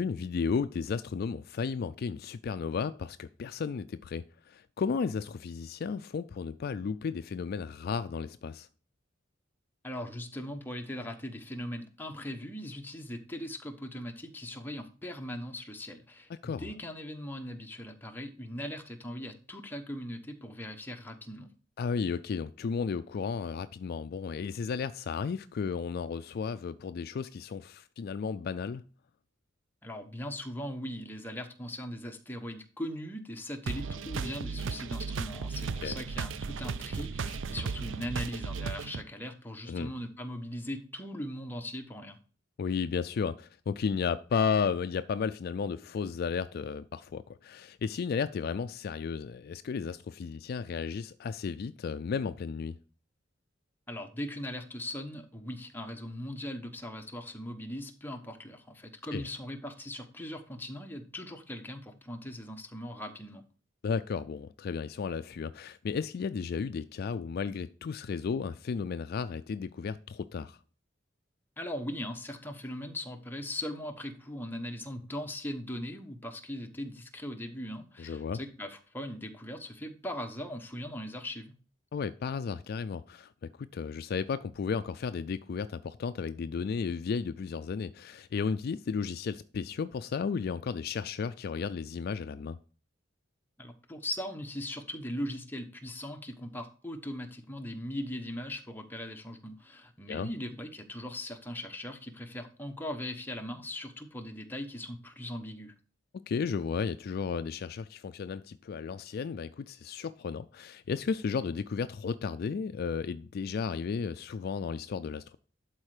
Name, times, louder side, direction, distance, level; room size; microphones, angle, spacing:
voice 1, 0.0-8.7 16.3-16.7 21.8-28.8 35.8-36.0 39.7-39.9 42.6-52.8 59.1-59.2 63.8-70.6 78.0-78.4 81.9-83.3 83.6-92.6 100.1-100.3 106.3-115.4, left 5 dB, 55° left, 0.3 m, -34 dB
voice 2, 9.8-21.5 29.8-42.2 53.9-63.4 71.6-81.5 93.6-105.7, left 1 dB, 10° left, 1.0 m, -39 dB
sound 1, 33.7-39.0, right 5 dB, 70° right, 0.5 m, -35 dB
11.5 x 4.4 x 4.9 m
head